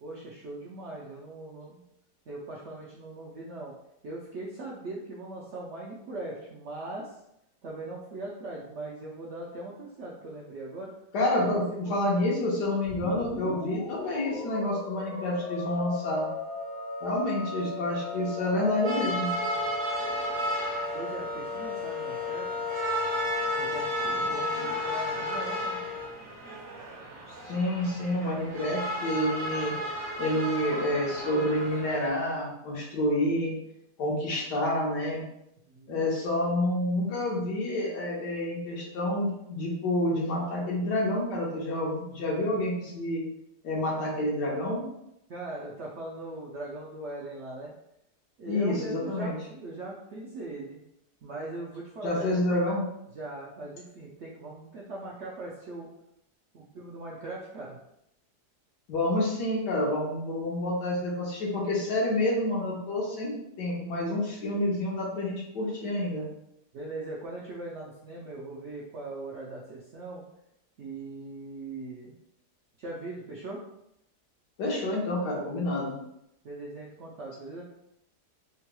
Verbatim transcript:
Poxa, show demais. Eu não, não- eu particularmente não, não vi não. Eu fiquei sabendo que vão lançar o Minecraft, mas também não fui atrás. Mas eu vou dar até uma pesquisada que eu lembrei agora. Cara, pra falar nisso, se eu não me engano, eu vi também esse negócio do Minecraft que eles vão lançar. Realmente, eu acho que isso é verdade mesmo. Pois é, porque se lançar no Minecraft, Sim, sim, o Minecraft, ele, ele é sobre minerar, construir, conquistar, né? É, só nu- nunca vi é, é, em questão de, tipo, de matar aquele dragão, cara. Tu já, já viu alguém conseguir é, matar aquele dragão? cara, tá falando o dragão do Ellen lá, né? Eu Isso, mesmo já, exatamente. eu já fiz ele, mas eu vou te Já falar, fez o dragão? já, mas enfim, tem que, vamos tentar marcar para assistir o, o filme do Minecraft, cara. Vamos sim, cara. Vamos, vamos botar isso daí pra assistir, porque sério mesmo, mano, eu tô sem tempo, mas um filmezinho dá pra gente curtir ainda. Beleza, quando eu estiver lá no cinema, eu vou ver qual é o horário da sessão e te aviso, fechou? Fechou então, cara, combinado. Beleza, entre em contato, beleza?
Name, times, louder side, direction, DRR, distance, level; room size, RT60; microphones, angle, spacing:
voice 1, 0.0-1.8 2.3-3.7 4.0-7.2 7.6-10.9 11.4-11.5 11.9-12.0 20.9-22.5 23.5-25.8 35.7-36.0 45.3-47.7 48.4-50.8 51.2-52.7 53.1-55.9 56.5-57.8 66.7-70.2 70.8-72.1 72.8-73.6 76.4-77.6, right 2 dB, 75° right, -4 dB, 0.6 m, -40 dB
voice 2, 11.1-16.3 17.0-19.3 27.4-29.7 30.0-33.5 34.0-35.2 35.9-43.2 43.6-44.8 48.4-49.4 52.0-52.8 58.9-66.3 74.6-76.0, left 1 dB, 85° left, -4 dB, 1.5 m, -28 dB
sound 1, 12.9-26.1, left 4 dB, 70° left, 0.8 m, -35 dB
sound 2, 18.8-32.1, right 1 dB, 55° right, 0.9 m, -34 dB
3.8 x 2.2 x 2.9 m, 0.81 s
omnidirectional pair, 1.8 m